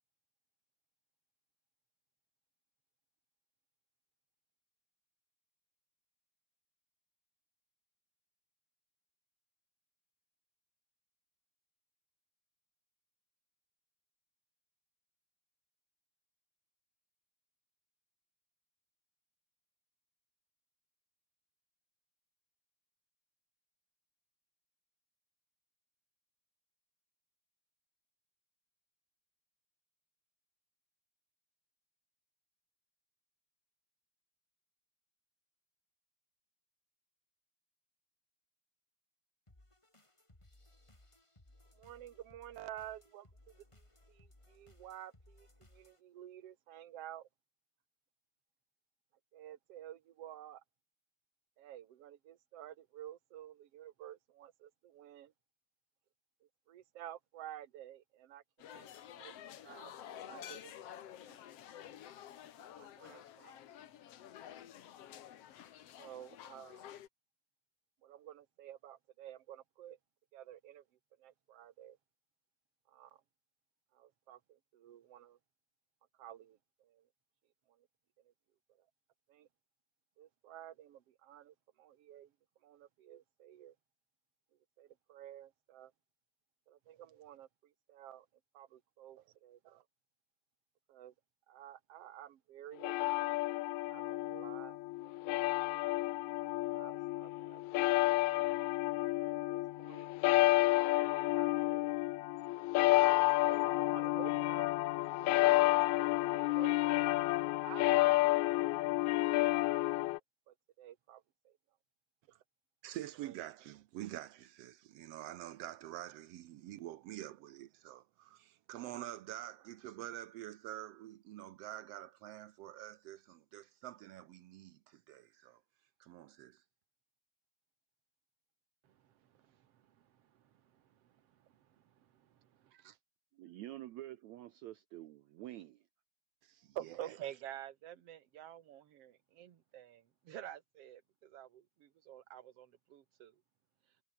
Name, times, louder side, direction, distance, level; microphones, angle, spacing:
sound 1, 39.5-46.0, left 1 dB, 10° left, 2.6 m, -64 dB
voice 1, 41.7-43.3 43.8-47.3 49.3-50.6 51.6-55.3 56.7-60.7 61.2-61.4 62.6-63.6 66.0-66.9 68.0-70.0 70.3-70.8 71.2-72.0 72.9-73.2 73.9-75.4 76.2-77.1 77.8-77.9 79.3-79.5 80.2-82.3 82.6-83.7 84.8-85.9 86.7-88.3 88.5-89.8 90.9-91.1 91.5-93.5 93.8-95.4 96.0-96.2 96.7-97.6 97.9-98.4 99.3-100.1 100.5-101.8 103.1-104.7 105.1-107.0 107.6-108.7 109.1-110.0 110.5-111.5 113.2-113.4 128.8-133.0 136.8-143.4, right 12 dB, 55° right, 2.2 m, -52 dB
sound 2, 58.6-67.1, left 10 dB, 55° left, 2.0 m, -51 dB
sound 3, 92.8-110.2, left 19 dB, 80° left, 1.7 m, -30 dB
voice 2, 112.8-125.6 126.0-126.6 136.4-136.8, right 14 dB, 90° right, 1.4 m, -47 dB
voice 3, 133.3-135.8, right 15 dB, 75° right, 1.8 m, -48 dB
omnidirectional pair, 3.8 m